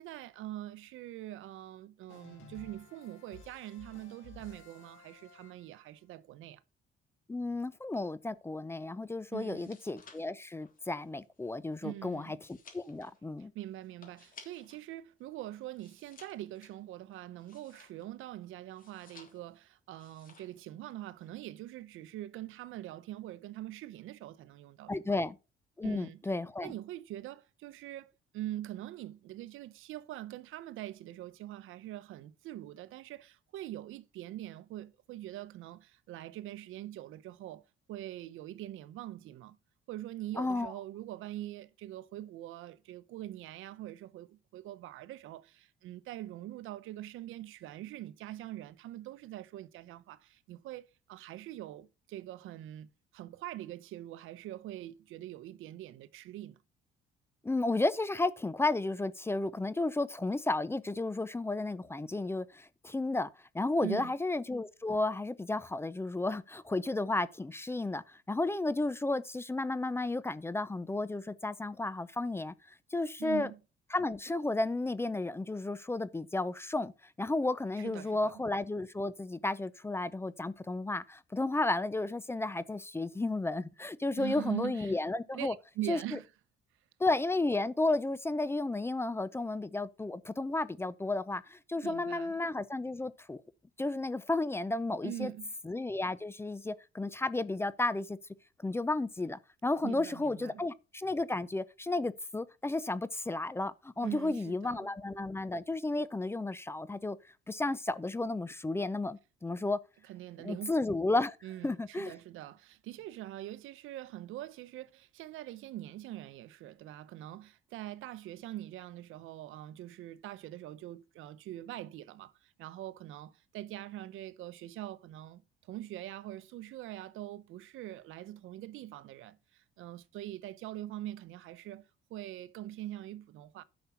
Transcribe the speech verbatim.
现在，呃，是，呃，嗯，就是你父母或者家人他们都是在美国吗？还是他们也还是在国内啊？嗯，父母在国内，然后就是说有一个嗯。姐姐是在美国，就是说跟我还嗯。挺近的，嗯。明白明白。所以其实如果说你现在的一个生活的话，能够使用到你家乡话的一个，呃，这个情况的话，可能也就是只是跟他们聊天，或者跟他们视频的时候才能用到，哎，是吧？对，嗯，嗯，对，会。那你会觉得就是，嗯，可能你这个这个切换跟他们在一起的时候，切换还是很自如的，但是会有一点点会会觉得可能来这边时间久了之后，会有一点点忘记吗？或者说你有的时哦。候，如果万一这个回国这个过个年呀，或者是回回国玩儿的时候，嗯，再融入到这个身边全是你家乡人，他们都是在说你家乡话，你会，呃，还是有这个很很快的一个切入，还是会觉得有一点点的吃力呢？嗯，我觉得其实还挺快的，就是说切入，可能就是说从小一直就是说生活在那个环境就听的，然后我觉得还嗯。是就是说还是比较好的，就是说回去的话挺适应的。然后另一个就是说，其实慢慢慢慢有感觉到很多就是说家乡话和方言，就是嗯。他们生活在那边的人就是说说得比较顺，然后我可能是就是的是的。说后来就是说自己大学出来之后讲普通话，普通话完了就是说现在还在学英文，就是说有很多语言了之另后，一个语言。就是对，因为语言多了，就是现在就用的英文和中文比较多普通话比较多的话，就是说慢慢慢明白。慢好像就是说土就是那个方言的某一些嗯。词语呀，就是一些可能差别比较大的一些词语，可能就忘记了。然后很多明白时候我觉得，哎明白。呀，是那个感觉，是那个词，但是想不起来了，嗯，就会嗯，是遗忘，慢的。慢慢慢的，就是因为可能用得少，它就不像小的时候那么熟练，那么怎么说，肯定的，嗯，灵活。自如了。嗯，是的是的。的确是哈，尤其是很多其实现在的一些年轻人也是，对吧？可能在大学像你这样的时候，呃，就是大学的时候就，呃，去外地了嘛，然后可能再加上这个学校可能同学呀，或者宿舍呀，都不是来自同一个地方的人，嗯，所以在交流方面肯定还是会更偏向于普通话。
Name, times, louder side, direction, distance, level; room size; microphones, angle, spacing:
voice 1, 0.0-6.6 9.3-9.7 11.8-12.4 13.5-25.2 25.8-26.2 26.6-37.6 37.9-39.6 39.9-56.6 63.8-64.1 73.2-73.6 77.8-78.4 84.2-84.9 85.3-86.3 91.8-92.4 95.0-95.5 99.8-100.6 104.0-104.9 110.1-110.7 111.4-133.6, right 14 dB, 80° right, 0.8 m, -43 dB
sound 1, 2.1-6.0, left 4 dB, 80° left, 4.8 m, -55 dB
voice 2, 7.3-12.4 12.7-13.5 24.9-25.4 25.8-26.7 40.4-40.7 57.4-63.3 63.5-72.5 72.9-73.5 73.9-76.9 77.2-85.5 85.9-86.2 87.0-93.4 93.8-95.3 95.7-98.2 98.6-107.2 107.5-109.8 110.4-111.4 111.6-112.1, left 2 dB, 10° left, 0.6 m, -33 dB
sound 2, 9.4-14.9 15.2-18.2 18.7-19.6 19.9-20.6 20.9-21.3, left 5 dB, 40° left, 3.3 m, -57 dB
10.5 x 6.1 x 5.7 m
cardioid pair, 130°, 21 cm